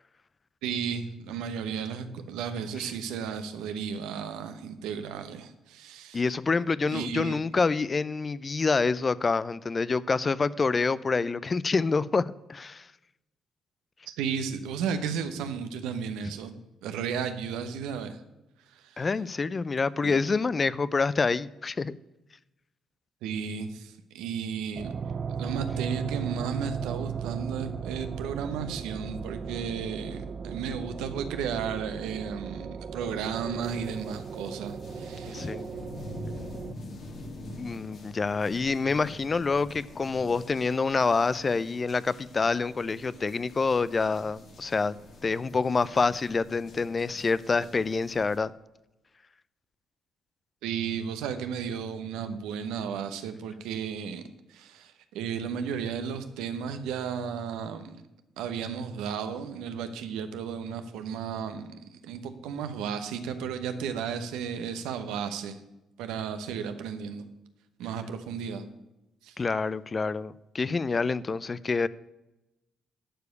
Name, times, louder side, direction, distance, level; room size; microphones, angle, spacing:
voice 1, 0.6-6.2 6.9-7.4 14.1-16.5 16.8-18.2 18.7-19.1 20.0-20.2 23.2-24.9 25.4-35.5 50.6-54.2 54.5-58.0 58.4-65.6 66.0-67.2 67.8-68.6 69.2-69.4, right 7 dB, 80° right, 1.0 m, -34 dB
voice 2, 6.1-12.9 19.0-22.0 35.2-35.7 37.6-45.0 45.2-48.5 69.4-71.9, left 4 dB, 35° left, 0.5 m, -27 dB
ab midnight atmos, 24.8-36.7, right 6 dB, 50° right, 0.4 m, -36 dB
sound 1, 33.6-48.4, left 1 dB, 60° left, 2.2 m, -45 dB
11.5 x 4.9 x 8.2 m
supercardioid pair, 55°, 0 cm